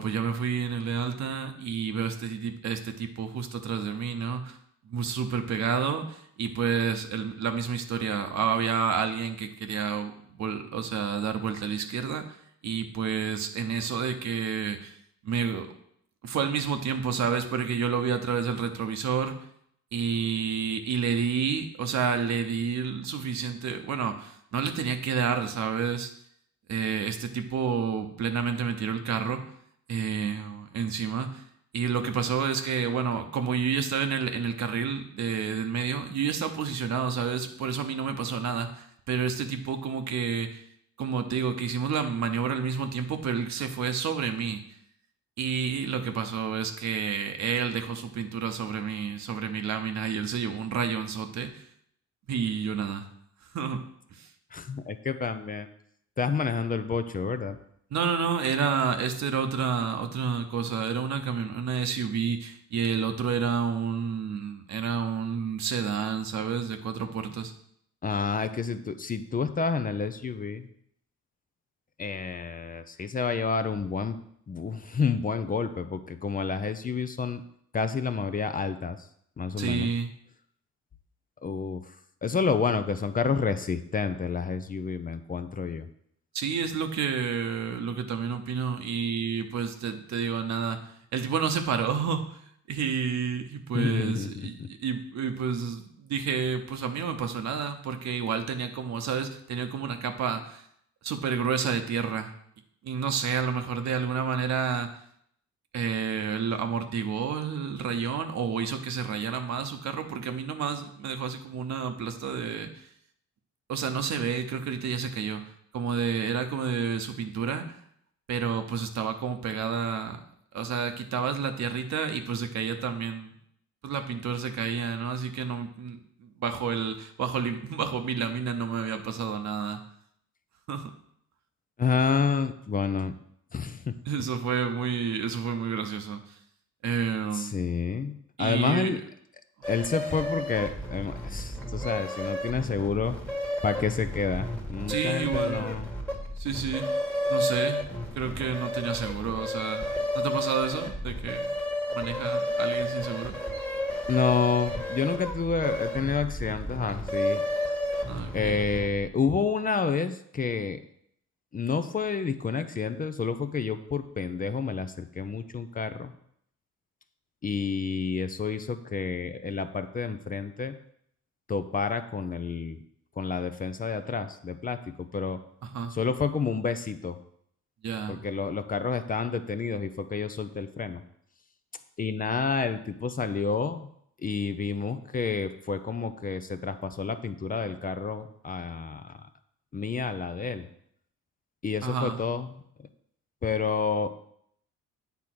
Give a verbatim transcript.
pues ya me fui en el de alta y veo este, este tipo justo atrás de mí, ¿no? Súper pegado y pues el, la misma historia. Había alguien que quería, vol- o sea, dar vuelta a la izquierda y pues en eso de que me... Fue al mismo tiempo, ¿sabes? Porque yo lo vi a través del retrovisor y, y le di, o sea, le di el suficiente... Bueno, no le tenía que dar, ¿sabes? Eh, este tipo plenamente me tiró el carro eh, encima y lo que pasó es que, bueno, como yo ya estaba en el, en el carril de, del medio, yo ya estaba posicionado, ¿sabes? Por eso a mí no me pasó nada, pero este tipo como que, como te digo, que hicimos la maniobra al mismo tiempo, pero él se fue sobre mí y lo que pasó es que él dejó su pintura sobre mi, sobre mi lámina y él se llevó un rayonzote y yo nada. Es que también estás manejando el bocho, ¿verdad? No, no, no, era, este era otra, otra cosa, era una camion, una S U V y el otro era un, era un sedán, ¿sabes? De cuatro puertas. Ah, es que si tú, si tú estabas en el S U V, eh, sí se va a llevar un buen, un buen golpe, porque como las S U V son casi la mayoría altas, más o menos. Sí, Uf, eso es lo bueno, que son carros resistentes las S U V, me encuentro yo. sí, es lo que, lo que también opino y pues te, te digo nada, el tipo no se paró y, y pues, y, y- y, pues dije, pues a mí no me pasó nada porque igual tenía como, ¿sabes? Tenía como una capa súper gruesa de tierra y, y no sé, a lo mejor de alguna manera eh, lo amortiguó el rayón o hizo que se rayara más su carro porque a mí nomás me dejó así como una plasta de, o sea, no se ve, creo que ahorita ya se cayó. Como de, era como de su pintura, pero pues estaba como pegada. O sea, quitabas la tierrita y pues se caía también. Pues la pintura se caía, ¿no? Así que no, bajo el, bajo, li- bajo mi lámina no me había pasado nada. Ah, bueno, Eso fue muy, eso fue muy gracioso. Eh, sí. Además, y él, él se fue porque, em, tú sabes, si no tiene seguro, ¿para qué se queda? sí, Mucha gente igual. no. Sí, sí. No sé. Creo que no tenía seguro. O sea, ¿no te ha pasado eso? De que maneja a alguien sin seguro. No, yo nunca tuve, he tenido accidentes así. Ah, ok. Eh, hubo una vez que no fue disco un accidente, solo fue que yo por pendejo me le acerqué mucho a un carro y eso hizo que en la parte de enfrente topara con el, con la defensa de atrás, de plástico, pero Ajá. solo fue como un besito, Ya. porque lo- los carros estaban detenidos y fue que yo solté el freno. Y nada, el tipo salió y vimos que fue como que se traspasó la pintura del carro a mía a la de él. Y eso fue Ajá. todo. Pero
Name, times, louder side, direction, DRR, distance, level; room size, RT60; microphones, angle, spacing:
voice 1, 0.0-4.6 4.8-12.4 12.6-15.0 15.2-15.7 16.2-19.4 19.9-26.1 26.7-29.4 29.9-31.4 31.7-40.6 41.0-44.6 45.4-51.6 52.3-53.1 53.5-53.8 54.1-54.3 57.9-67.5 79.6-80.1 86.3-92.4 92.7-100.6 101.0-102.3 102.8-104.9 105.7-112.9 113.7-115.4 115.7-117.8 118.3-120.2 120.5-123.3 123.8-129.8 130.7-130.9 134.1-136.2 136.8-137.5 138.4-139.0 144.9-145.7 146.4-147.0 147.3-149.8 150.1-151.5 151.9-153.4 158.1-158.6 175.7-175.9 177.8-178.2 191.8-192.2, right 6 dB, 65° right, 8 dB, 0.9 m, -30 dB
voice 2, 54.5-55.7 56.2-57.6 68.0-70.7 72.0-74.2 74.5-77.4 77.7-79.1 79.4-79.9 81.4-82.0 82.2-85.9 93.7-94.7 131.8-133.1 133.5-133.9 137.3-139.0 139.7-143.1 143.6-145.9 154.1-157.4 158.3-160.8 161.5-166.1 167.4-170.8 171.5-172.8 173.2-175.4 175.9-177.2 178.1-181.0 182.0-183.9 184.2-189.1 189.7-190.7 191.6-192.5 193.4-194.1, left 5 dB, 30° left, 10 dB, 0.5 m, -29 dB
sound 1, 139.6-159.1, left 1 dB, 5° left, 1.4 m, -32 dB
8.1 x 3.6 x 6.0 m, 0.68 s
cardioid pair, 90°, 30 cm